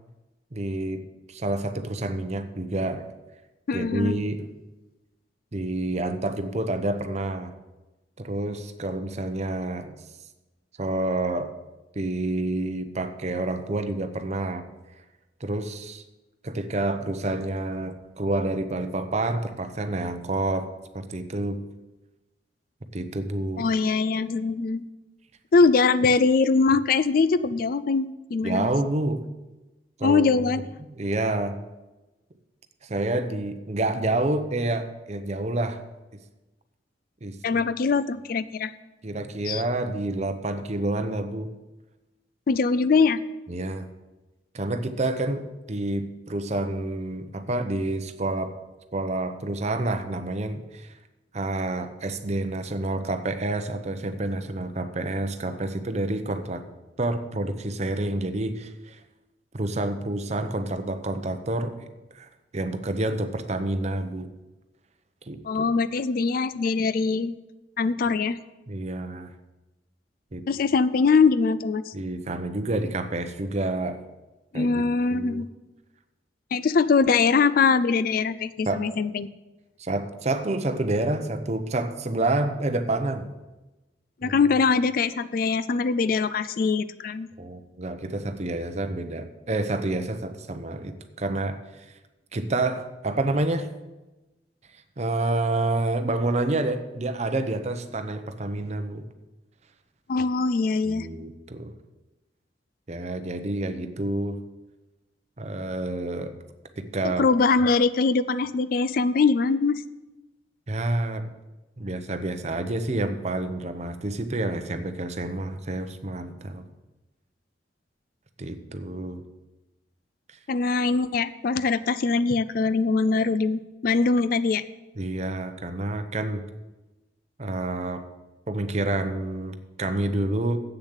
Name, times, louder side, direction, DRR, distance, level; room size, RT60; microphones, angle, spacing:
voice 1, 0.5-1.0 1.3-3.1 3.7-4.4 5.5-7.5 8.2-10.0 10.8-11.5 11.9-14.6 15.4-16.0 16.4-21.6 22.9-23.7 28.4-29.2 30.0-30.4 30.9-31.6 32.8-35.8 37.2-37.6 39.0-41.5 43.5-43.9 44.5-48.5 48.9-50.9 51.3-56.6 57.0-59.0 59.5-61.9 62.1-64.3 65.3-65.7 68.7-69.3 70.3-70.4 71.9-74.0 74.5-74.8 75.1-75.4 78.7-78.8 79.8-83.3 84.2-84.3 87.4-91.9 92.3-93.7 95.0-99.1 100.8-101.7 102.9-104.4 105.4-106.4 106.8-107.2 110.7-111.3 111.8-116.7 118.4-119.2 120.3-120.4 125.0-126.4 127.4-128.0 128.5-130.6, right 2 dB, 40° right, 9 dB, 0.7 m, -28 dB
voice 2, 3.7-4.2 23.6-24.8 25.5-28.7 30.0-30.6 37.4-38.7 39.5-39.6 42.5-43.2 65.4-67.3 67.8-68.4 70.5-71.9 74.5-75.5 76.5-79.3 84.2-87.3 100.1-101.1 107.2-109.8 120.5-124.6, left 4 dB, 50° left, 15 dB, 0.4 m, -22 dB
8.1 x 7.1 x 8.1 m, 1.1 s
head